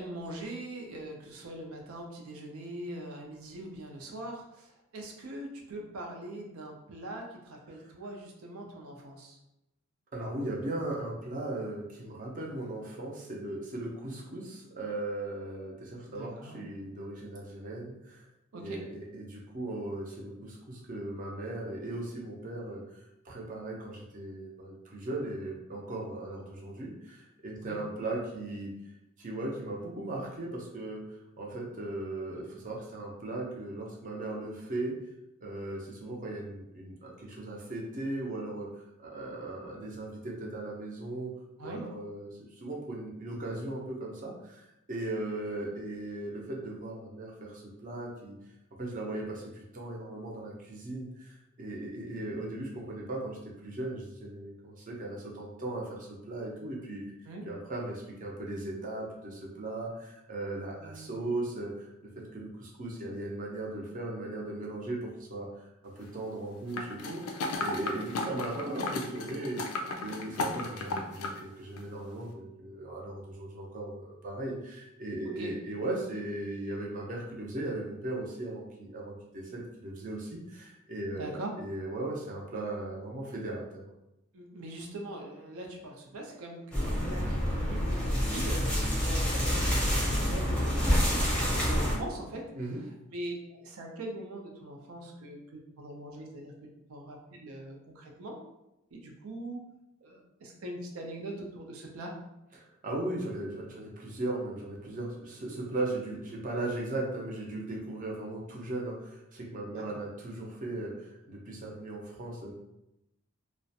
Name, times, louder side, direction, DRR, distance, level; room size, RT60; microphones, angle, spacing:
voice 1, 0.0-9.4 16.1-16.6 18.5-18.8 27.6-27.8 41.6-41.8 57.3-57.4 60.7-61.4 75.2-75.5 81.2-81.5 84.3-96.5 96.9-98.4 98.9-99.6 100.0-102.1 109.7-110.0, right 1 dB, 85° right, 1 dB, 0.5 m, -42 dB
voice 2, 10.1-18.2 18.6-23.0 23.2-28.7 29.2-31.0 31.4-34.9 35.4-38.7 39.0-41.3 41.6-42.3 42.6-48.4 48.8-57.0 57.5-65.5 65.8-69.6 70.0-83.9 92.6-92.8 102.5-112.5, right 2 dB, 40° right, -2 dB, 0.5 m, -37 dB
sound 1, 66.7-71.4 71.8-71.9, left 2 dB, 90° left, 0.4 m, -35 dB
sound 2, 86.7-91.9, equal, 5° left, 0.7 m, -27 dB
2.4 x 2.1 x 2.7 m, 0.87 s
head